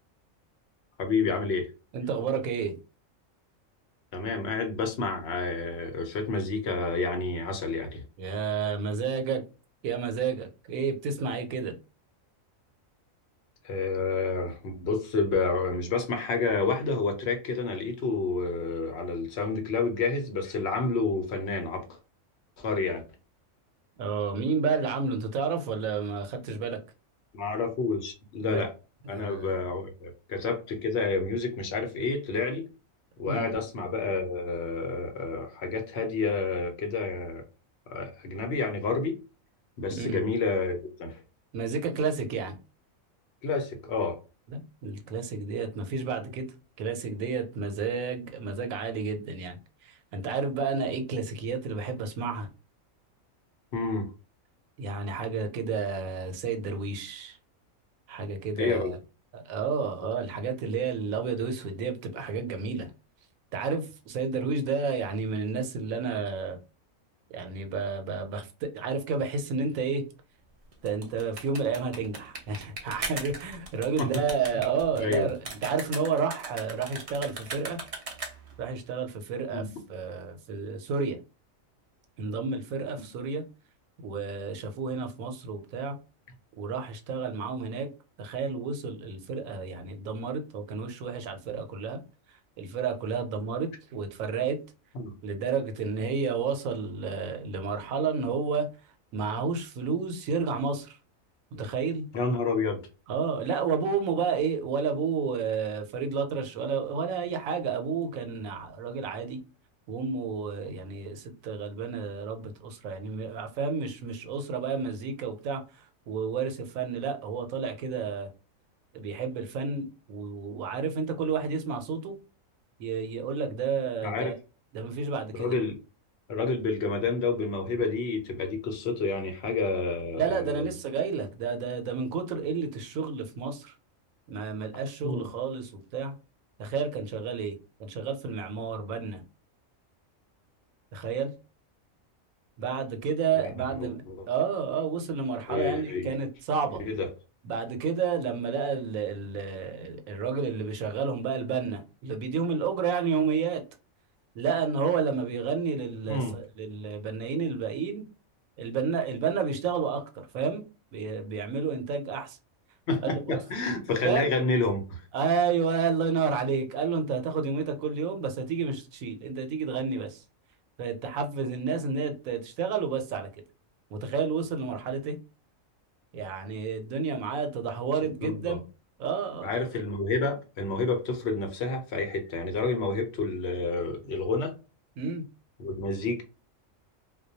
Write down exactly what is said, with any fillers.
حبيبي عامل ايه؟ انت اخبارك ايه؟ تمام، قاعد بسمع آه، شوية مزيكا يعني عسل يعني. يا مزاجك، يا مزاجك ايه بتسمع ايه كده؟ آه، بص ب- مش بسمع حاجة واحدة، هو تراك كده أنا لقيته آه، على الساوند كلاود جاهز، بس اللي عامله فنان عبقري يعني. اه، مين بقى اللي عامله؟ انت تعرف ولا ما خدتش بالك؟ ما أعرفوش، لا لا. أنا آه. ب- كتبت كده ميوزك مش عارف ايه طلع لي، وقاعد مم. أسمع بقى آه، آه، حاجات هادية كده، آه، أجنبي يعني غربي، بس مم. جميلة جدا. مزيكا كلاسيك يعني؟ كلاسيك اه. لا، الكلاسيك ديت مفيش بعد كده. الكلاسيك ديت مزاج مزاج عالي جدا يعني. انت عارف بقى انا ايه الكلاسيكيات اللي بحب اسمعها؟ امم. يعني حاجة كده، سيد درويش، حاجة كده. ايه يا راجل؟ اه اه، الحاجات اللي هي الابيض واسود دي بتبقى حاجات جميلة. انت عارف سيد درويش ده يعني من الناس اللي انا يعني ب... ب... بخت... عارف كده، بحس ان انت ايه، ده انت في يوم من الايام هتنجح عارف الراجل ده. اه ايوه. لا، انت عارف ان هو راح راح يشتغل في فرقة، راح يشتغل في فرقة في في سوريا. انضم الفرقة في سوريا، وشافوه هنا في مصر وبتاع، وراح اشتغل معاهم هناك. تخيل وصل الفرقة يعني اتدمرت، هو كان وشه وحش على الفرقة كلها. الفرقة كلها اتدمرت واتفرقت، لدرجة إن هي وصل آه، لمرحلة إن هو معهوش فلوس يرجع مصر. متخيل؟ يا نهار ابيض. اه لا، وابوه وامه بقى ايه، ولا ابوه آه، فريد الأطرش ولا ولا اي حاجه. ابوه كان ع- راجل عادي، وامه آه، يعني ست غلبانه ربة اسره يعني، م- فاهم؟ مش مش اسره بقى مزيكا وبتاع ووارث الفن، لا هو طالع كده بيحب الفن و- وعارف انت كل واحد يسمع صوته يقول لك ده عارف، ده ده مفيش بعد كده. الراجل الراجل بالجمدان ده وبالموهبه دي تبقى دي قصته يعني حاجه. لا لا، ده انا لسه جاي لك، ده ده ده من كتر قلة الشغل في مصر ما ما لقاش شغل مم. خالص وبتاع. تخيل كان شغال ايه؟ كان شغال في المعمار، بنا. تخيل. بعد كده يا بعد نهار ال... أبيض. اه اه وصل لمرحلة ايه يعني إيه- كانت إيه صعبة. ده؟ بعد كده لما لقى ال... ال... الراجل اللي بيشغلهم بقى، البنا اللي بيديهم الأجرة يعني يوميات، لقى ان هو لما بيغني لل... مم. للبنايين الباقيين، البنا البنا بيشتغلوا اكتر، فاهم؟ بي... بيعملوا انتاج احسن. قال له بص، فخلاه لا، يغني لهم. ايوه الله ينور عليك. قال له انت هتاخد يوميتك كل يوم، بس هتيجي مش تشيل، انت هتيجي تغني بس، فتحفز الناس ان هي ت- تشتغل وبس على كده. متخيل وصل لمرحلة ايه؟ يعني الدنيا معاه تدهورت سبحان جدا. الله. اه اه. عارف الموهبه الموهبه بتفرض نفسها في اي حته، يعني ده راجل موهبته ال- الغنى امم. والمزيكا،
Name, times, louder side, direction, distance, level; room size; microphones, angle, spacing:
voice 1, 1.0-1.7 4.1-8.0 13.6-21.8 22.6-23.0 27.3-28.7 29.1-32.6 33.2-37.4 37.9-39.2 39.8-41.2 43.4-44.2 53.7-54.1 58.6-58.9 60.0-60.1 74.0-74.1 74.9-75.3 79.5-79.7 94.9-95.1 102.1-102.8 124.0-124.3 125.4-125.8 126.3-130.7 135.0-135.3 143.4-143.5 143.8-144.3 145.5-146.1 146.8-147.1 156.1-156.3 162.9-165.0 178.2-178.6 179.4-184.5 185.6-186.2, left 4 dB, 60° left, 0.8 m, -29 dB
voice 2, 1.9-2.7 8.2-9.4 9.8-11.8 24.0-26.8 28.4-28.7 29.0-29.6 33.3-33.6 40.0-40.2 41.5-42.6 44.5-46.5 46.8-49.6 49.8-52.5 54.8-57.4 58.1-59.0 59.3-62.9 63.5-66.6 67.3-70.0 70.8-77.8 78.6-79.6 79.9-81.2 82.2-83.4 84.0-86.0 86.6-87.9 88.2-92.0 92.6-94.6 95.2-98.7 99.1-100.9 101.5-102.1 103.1-109.4 109.9-115.6 116.1-118.3 118.9-122.2 122.8-124.3 124.7-125.6 130.2-133.7 134.3-136.2 136.6-139.2 140.9-141.3 142.6-144.0 144.3-146.8 147.4-153.6 154.4-158.0 158.6-160.0 160.3-160.6 160.9-162.4 163.0-163.4 164.0-164.3 165.1-170.2 170.8-173.3 173.9-175.2 176.1-178.6 179.0-179.5 185.0-185.2, right 5 dB, 85° right, 1.0 m, -31 dB
sound 1, 70.7-78.6, right 3 dB, 55° right, 0.4 m, -39 dB
2.2 x 2.2 x 2.7 m
omnidirectional pair, 1.4 m